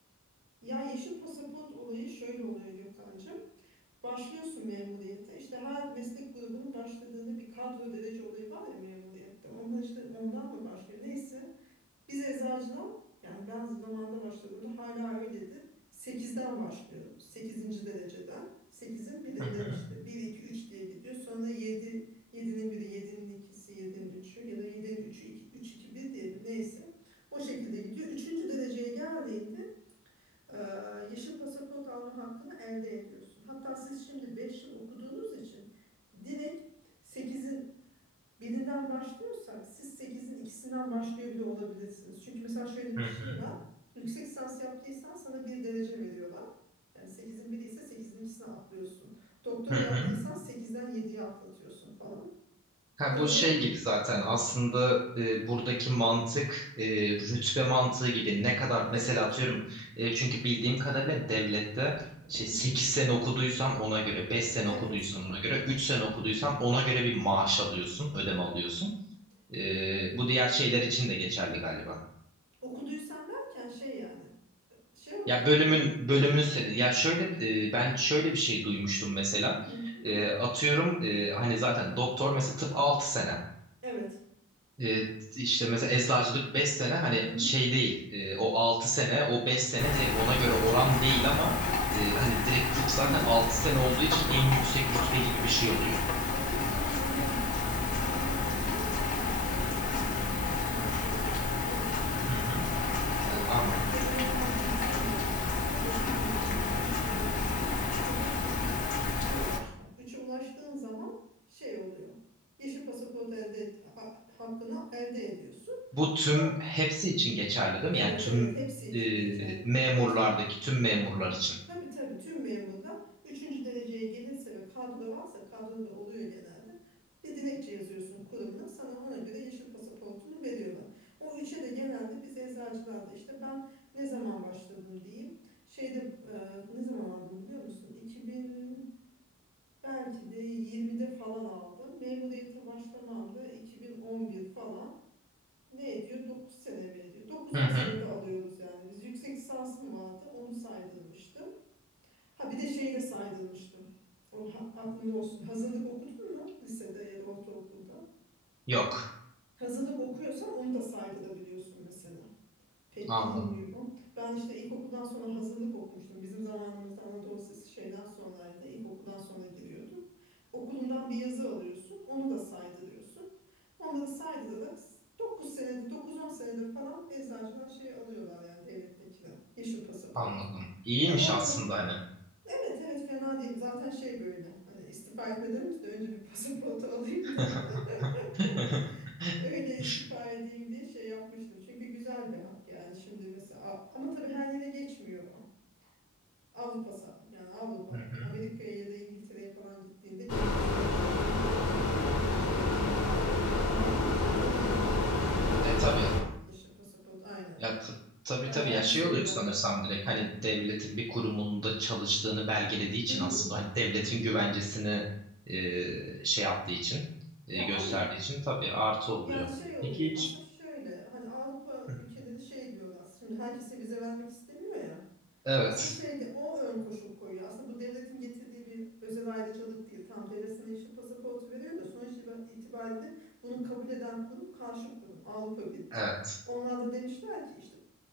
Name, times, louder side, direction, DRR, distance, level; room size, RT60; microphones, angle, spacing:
voice 1, 0.6-3.7 4.0-11.7 12.1-12.9 13.2-15.6 16.0-18.5 18.7-22.0 22.3-23.4 23.7-29.7 30.2-35.6 36.1-36.6 37.0-37.6 38.4-43.6 43.9-46.5 46.9-52.3 53.1-53.5 58.9-59.2 62.4-62.8 64.6-65.0 72.6-74.3 74.9-75.7 79.6-80.0 83.8-84.2 87.2-87.5 93.0-93.3 96.3-102.6 102.9-108.7 109.0-111.2 111.5-112.1 112.6-115.8 116.3-116.5 117.9-119.7 120.0-120.1 120.8-121.1 121.7-126.7 127.2-135.3 135.7-138.9 139.8-144.9 145.7-151.5 152.4-153.9 154.3-158.0 159.6-162.3 162.9-173.3 173.8-174.7 175.2-180.3 181.0-181.6 182.4-188.5 188.9-189.0 189.4-195.4 196.5-202.9 203.6-206.1 206.4-207.6 208.5-209.5 213.1-213.4 217.5-218.1 219.2-225.0 225.6-236.0 236.5-237.8, right 1 dB, 65° right, -3 dB, 1.5 m, -40 dB
voice 2, 19.4-19.8 43.0-43.4 49.7-50.1 53.0-61.9 62.3-68.9 69.5-72.0 75.3-79.6 80.0-83.4 84.8-85.1 85.3-96.0 102.3-102.6 103.3-103.7 115.9-118.5 118.9-121.6 147.5-147.9 158.7-159.1 163.1-163.4 180.2-181.9 187.4-187.5 188.4-188.8 189.2-189.3 189.8-189.9 197.9-198.3 205.6-206.1 207.6-207.9 208.2-215.0 215.5-217.0 217.5-219.4 220.0-220.3 225.4-225.9 235.9-236.4, right 1 dB, 20° right, -5 dB, 0.6 m, -29 dB
sound 1, 61.9-68.4, right 2 dB, 35° right, 1.1 m, -49 dB
Rain, 89.8-109.6, left 3 dB, 35° left, 0.4 m, -30 dB
sound 2, 200.3-206.2, left 2 dB, 85° left, 0.6 m, -29 dB
4.2 x 2.3 x 3.9 m, 0.68 s
head